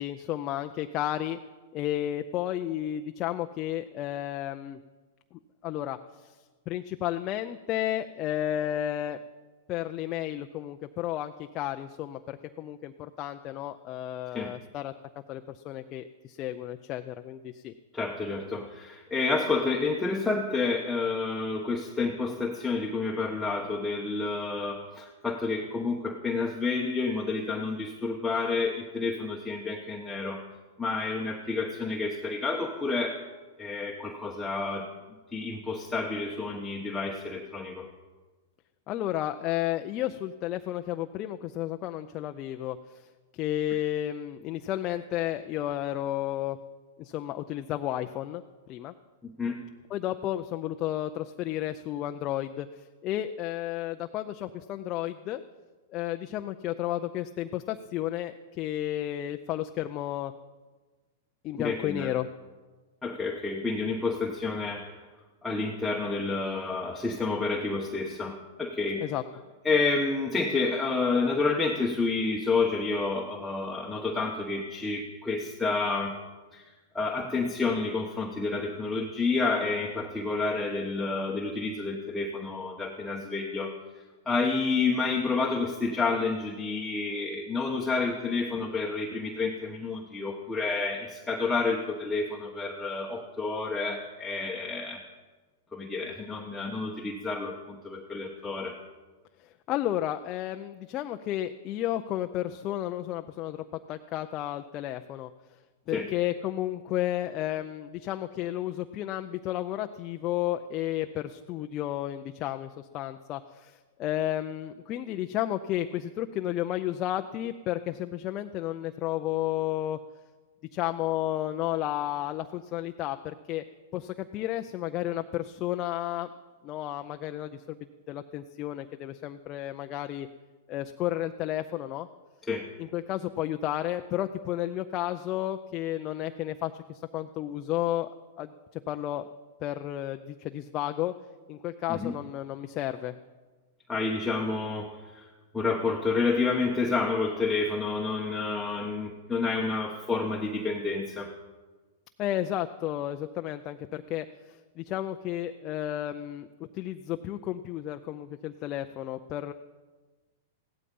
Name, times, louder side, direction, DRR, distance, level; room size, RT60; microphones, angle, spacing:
voice 1, 0.0-1.4 1.7-4.8 5.6-6.4 6.7-9.2 9.7-14.9 15.3-17.7 38.9-43.1 43.3-46.6 47.0-48.4 48.7-48.9 49.9-55.4 55.9-60.3 61.4-62.3 69.0-69.2 99.4-105.3 105.9-120.0 120.7-123.6 123.9-126.3 126.6-127.8 128.1-130.3 130.7-132.1 132.8-138.1 138.4-139.3 139.6-141.1 141.5-143.1 152.2-159.5, left 13 dB, 35° left, 6 dB, 0.5 m, -32 dB
voice 2, 17.9-30.4 30.8-33.2 33.6-34.9 35.3-37.9 49.4-49.6 61.6-62.1 63.0-64.9 65.4-69.0 69.6-76.2 76.5-83.7 84.3-95.0 95.7-98.8 105.9-106.1 132.4-132.7 141.9-142.1 143.9-151.3, left 3 dB, 10° left, 0 dB, 1.1 m, -29 dB
16.0 x 12.5 x 5.4 m, 1.3 s
hypercardioid pair, 140°, 0 cm